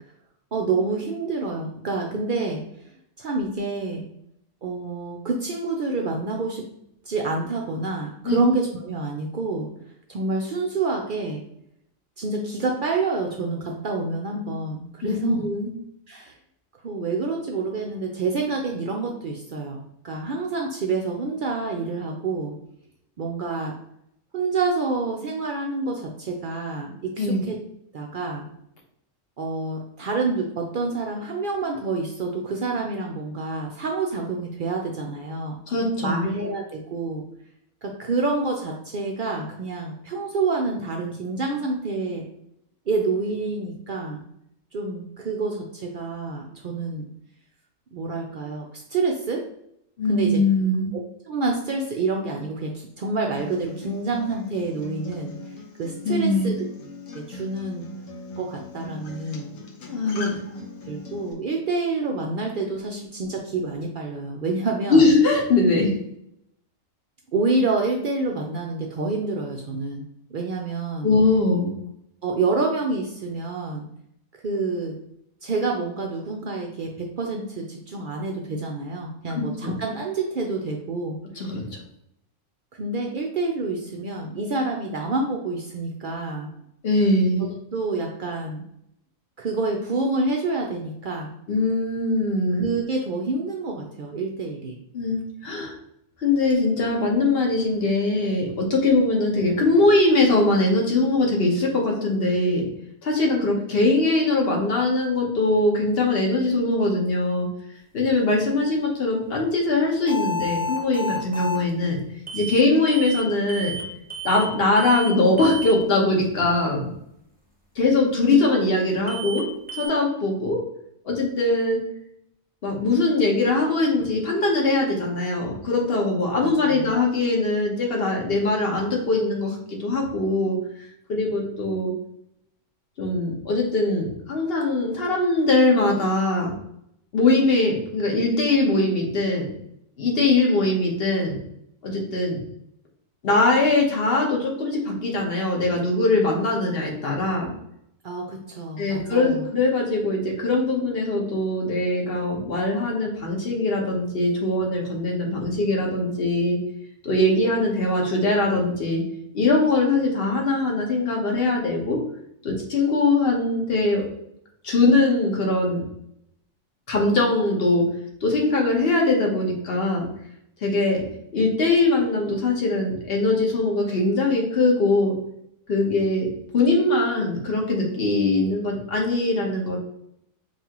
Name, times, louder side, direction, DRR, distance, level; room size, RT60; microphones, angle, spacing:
voice 1, 0.5-2.6 3.2-4.0 4.6-6.7 7.1-9.7 10.1-11.4 12.2-15.4 16.1-16.4 16.8-22.6 23.2-23.7 24.3-27.6 27.9-28.4 29.4-35.6 36.0-37.2 37.8-42.3 42.9-44.2 44.7-47.0 47.9-49.4 50.1-50.4 50.9-51.0 51.3-56.5 57.1-57.9 58.4-59.5 60.1-60.4 60.9-65.1 67.3-70.0 70.3-71.1 72.2-73.9 74.4-74.9 75.4-81.2 82.8-86.5 87.4-88.6 89.4-91.3 92.5-94.8 126.4-126.9 148.0-149.5, right 3 dB, 65° right, 0 dB, 0.5 m, -28 dB
voice 2, 15.0-15.7 27.2-27.4 35.7-36.3 50.0-50.9 56.0-56.5 59.9-60.5 64.9-66.0 71.0-71.7 79.3-79.7 81.4-81.6 86.8-87.4 91.5-92.7 94.9-95.8 96.2-102.7 103.0-107.5 107.9-112.0 112.3-113.7 114.2-116.9 117.7-119.4 119.8-120.6 121.0-121.8 122.6-130.6 131.1-131.9 133.0-136.6 137.1-139.5 140.0-141.4 141.8-142.4 143.2-147.5 148.8-156.6 157.0-159.0 159.3-162.0 162.4-164.1 164.6-165.8 166.9-167.8 168.2-170.1 170.6-171.0 171.3-175.1 175.7-176.3 176.5-179.8, left 2 dB, 50° left, 0 dB, 1.2 m, -21 dB
Acoustic guitar, 53.3-61.3, left 2 dB, 70° left, 1.0 m, -40 dB
sound 1, 110.1-111.6 112.3-112.6 112.9-113.2 113.5-113.8 114.1-114.5 114.8-115.1 115.4-115.7 119.1-119.4 119.7-119.9, equal, 10° right, 0.6 m, -31 dB
5.4 x 2.5 x 2.9 m, 0.75 s
omnidirectional pair, 1.4 m